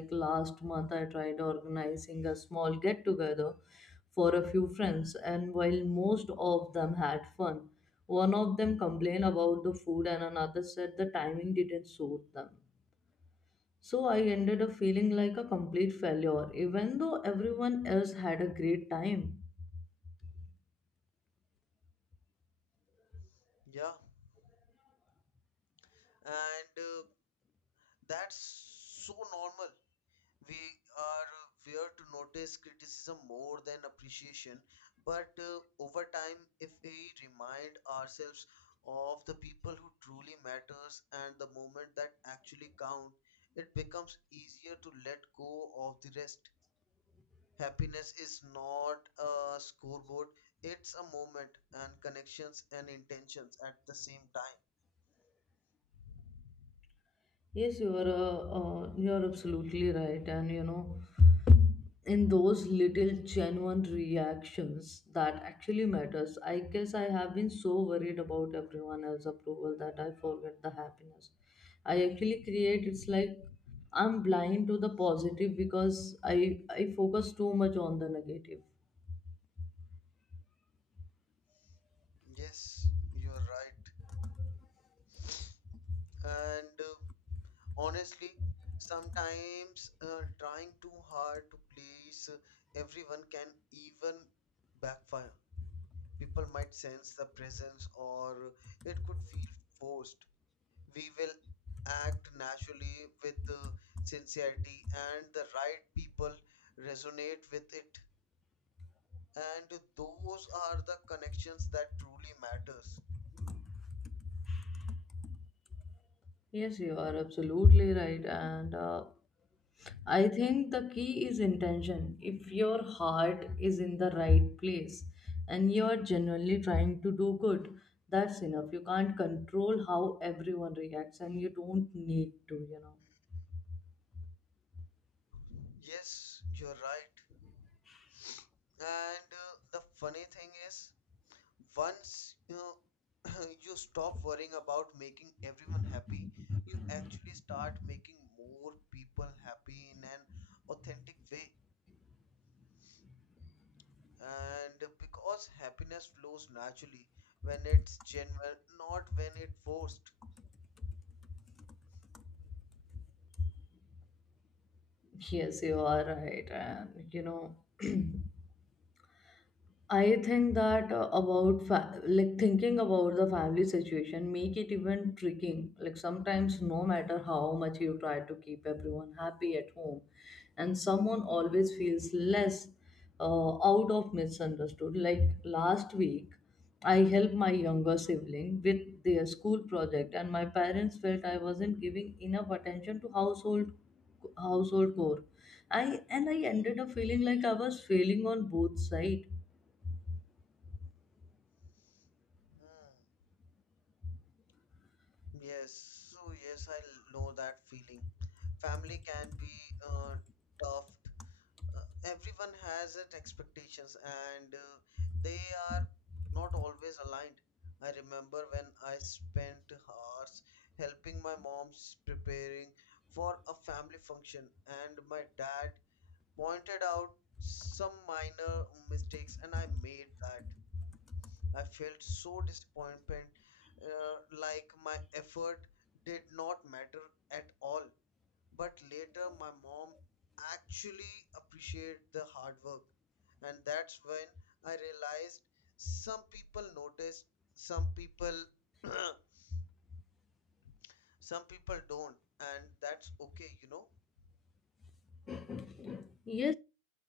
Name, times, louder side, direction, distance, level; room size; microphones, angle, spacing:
voice 1, 0.0-7.7 8.1-12.5 13.8-19.4 57.5-71.1 71.6-73.5 73.9-78.6 113.5-113.6 114.5-114.9 116.5-119.1 119.8-127.8 128.1-132.9 137.9-138.0 145.7-147.1 165.1-168.2 169.3-169.4 169.9-182.7 183.2-186.3 186.8-193.7 194.2-199.2 255.3-256.5, left 4 dB, 15° left, 0.3 m, -32 dB
voice 2, 23.7-24.1 25.9-27.1 28.1-29.7 30.4-43.1 43.6-46.4 47.6-54.6 56.0-56.5 73.7-73.8 82.2-83.7 85.1-85.6 86.2-87.0 87.6-88.3 88.8-91.4 91.7-94.3 94.8-95.3 96.2-100.1 100.9-101.4 101.8-108.0 109.3-113.0 119.8-120.1 135.3-137.3 137.5-137.7 138.1-138.5 138.8-140.9 141.3-141.4 141.7-142.7 143.2-151.0 151.3-151.5 152.8-153.0 154.2-157.0 157.4-160.0 202.5-203.0 205.3-208.0 208.4-210.2 210.6-210.9 211.3-211.4 211.7-215.9 216.3-217.3 217.8-225.7 226.4-227.1 227.4-230.4 231.3-235.6 236.1-237.9 238.5-239.9 240.4-241.2 241.5-242.8 243.4-244.3 244.6-245.4 245.8-247.2 247.6-248.5 248.8-249.6 250.8-253.9, left 9 dB, 55° left, 0.6 m, -43 dB
6.4 x 4.2 x 4.9 m
figure-of-eight pair, 90°, 0 cm